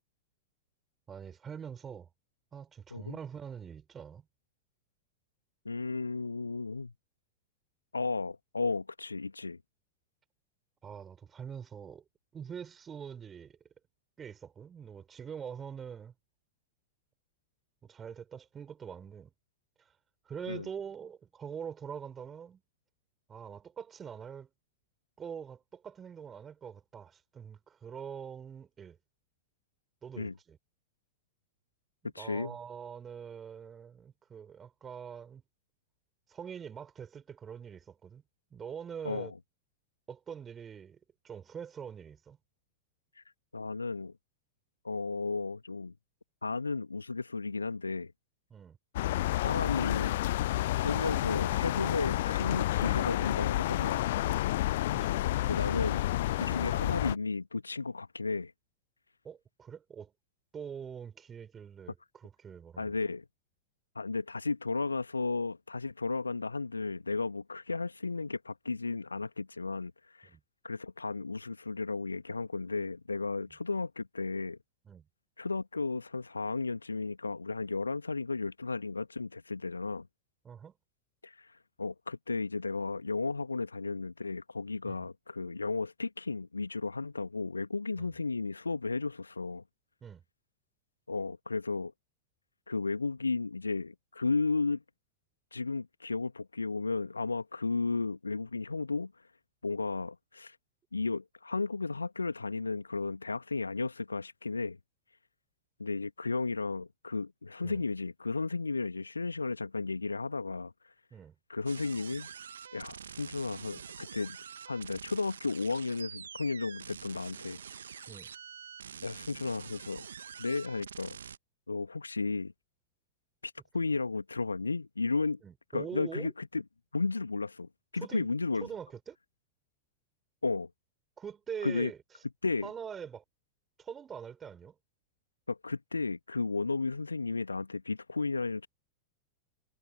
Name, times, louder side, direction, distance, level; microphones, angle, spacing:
voice 1, 1.1-2.1 2.5-4.2 10.8-12.0 12.3-13.6 14.2-16.1 17.8-19.3 19.8-19.9 20.2-22.6 23.3-24.5 25.2-29.0 30.0-30.6 32.2-35.4 36.3-38.2 38.5-39.3 40.1-41.0 41.2-42.4 48.5-48.8 54.9-55.3 59.2-60.1 60.5-63.0 70.3-70.4 74.9-75.0 80.4-80.7 84.8-85.1 88.0-88.1 90.0-90.2 107.6-107.8 111.1-111.3 118.1-118.3 125.4-126.3 128.0-128.3 128.6-129.2 131.2-132.0 132.6-133.2 133.8-134.7, right 7 dB, 20° right, 5.9 m, -44 dB
voice 2, 5.7-6.9 7.9-9.6 20.5-20.7 30.2-30.3 32.1-32.6 39.0-39.3 43.2-43.3 43.5-44.1 44.8-45.9 46.4-48.1 49.4-50.2 50.7-54.0 55.5-56.1 56.4-58.5 62.8-63.2 64.0-70.3 70.6-74.6 75.4-80.1 81.2-89.6 91.1-91.9 92.7-94.8 95.5-99.1 99.6-100.6 100.9-104.8 105.8-110.7 111.5-112.3 112.7-114.4 114.7-118.1 119.0-120.1 120.4-121.2 121.7-122.5 123.4-125.4 125.7-126.6 126.9-128.7 130.4-130.7 131.6-131.9 132.4-132.7 135.5-138.7, left 3 dB, 80° left, 1.8 m, -34 dB
sound 1, 48.9-57.1, left 15 dB, 55° left, 0.3 m, -30 dB
sound 2, 111.7-121.4, right 7 dB, 70° right, 1.9 m, -46 dB
figure-of-eight pair, 90°, 0 cm